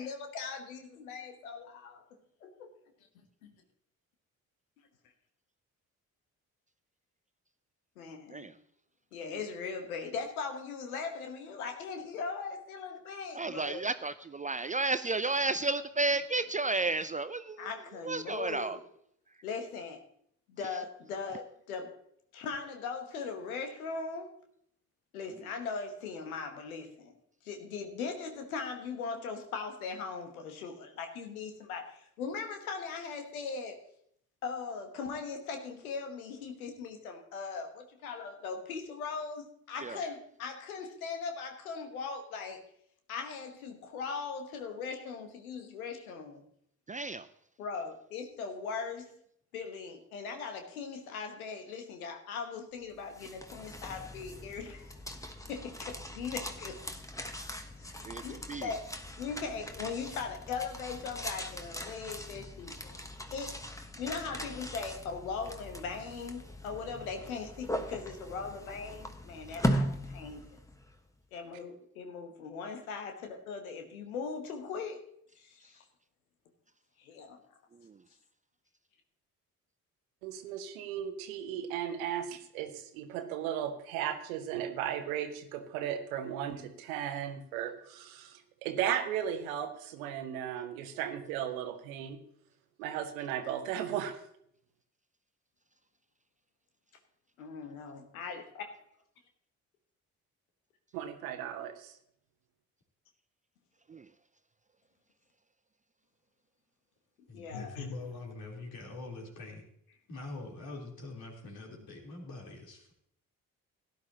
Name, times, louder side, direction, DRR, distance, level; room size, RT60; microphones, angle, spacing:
voice 1, 0.0-2.0 2.4-2.7 8.0-8.5 9.1-13.8 17.6-18.8 19.4-20.0 20.5-22.0 22.3-24.3 25.1-27.1 27.4-33.8 34.4-42.6 43.1-46.4 47.6-49.1 49.5-55.0 55.5-56.9 57.8-58.8 59.2-63.0 63.3-70.4 71.3-75.0 75.4-75.8 77.0-77.4 97.4-98.7 107.3-107.9, left 5 dB, 80° left, 5 dB, 1.2 m, -39 dB
voice 2, 13.4-17.7 18.0-18.8 39.8-40.0 46.9-47.3 58.0-58.2 58.5-58.7 77.8-78.0 103.9-104.1, right 3 dB, 20° right, 12 dB, 0.5 m, -32 dB
sound 1, 52.9-70.9, equal, 10° left, 1.3 m, -39 dB
voice 3, 80.2-92.2 92.8-94.2 100.9-101.9, right 10 dB, 75° right, 8 dB, 1.1 m, -36 dB
voice 4, 107.3-109.6 110.1-112.9, left 2 dB, 60° left, -1 dB, 3.7 m, -44 dB
17.0 x 11.0 x 2.9 m, 0.69 s
figure-of-eight pair, 45°, 42 cm